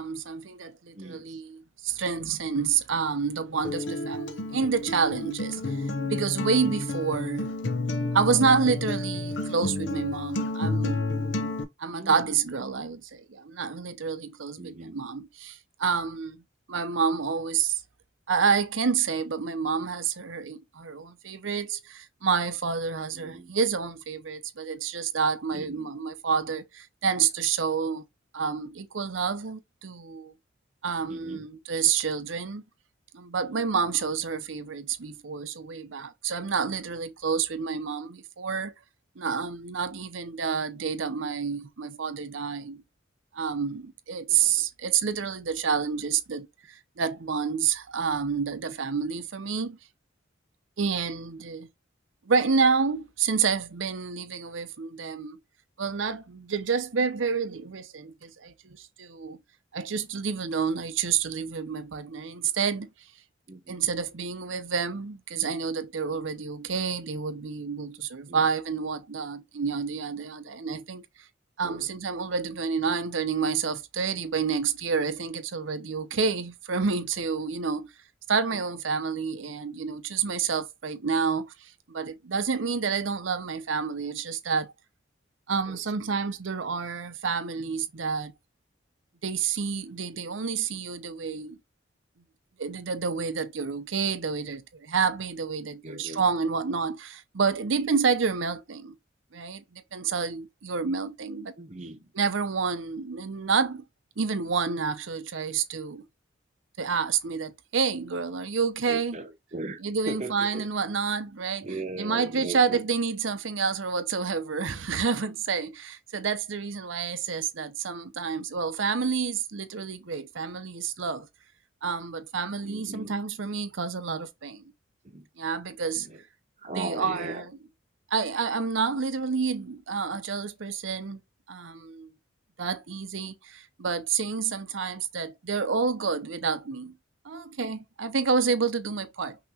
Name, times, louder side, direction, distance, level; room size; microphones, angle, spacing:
voice 1, 0.0-5.8 6.0-7.5 8.1-11.1 11.8-16.4 16.7-17.8 18.3-28.0 28.3-30.3 30.8-32.6 33.1-38.7 39.2-42.8 43.3-46.5 47.0-49.8 50.8-51.7 52.3-55.4 55.8-59.4 59.7-62.9 63.7-71.0 71.6-77.9 78.3-84.7 85.5-88.3 89.2-91.6 92.6-98.9 99.3-101.5 102.2-103.8 104.2-106.0 106.8-109.2 109.8-111.7 112.0-121.3 121.8-124.6 125.4-126.1 126.8-127.5 128.1-131.2 131.5-132.1 132.6-136.9 137.2-139.4, right 5 dB, 90° right, 0.7 m, -29 dB
voice 2, 0.9-1.4 11.9-12.4 14.6-15.1 23.1-23.5 25.5-25.9 31.0-31.5 44.3-44.6 63.5-63.8 68.3-68.4 71.6-71.9 78.5-78.6 85.7-85.8 95.8-96.2 101.6-102.1 108.9-109.8 110.1-110.7 111.6-112.8 122.6-123.2 125.0-125.3 125.9-126.2 126.6-127.5, right 2 dB, 35° right, 0.8 m, -38 dB
Acoustic guitar, 3.6-11.6, left 2 dB, 70° left, 0.7 m, -30 dB
5.8 x 3.0 x 2.8 m
head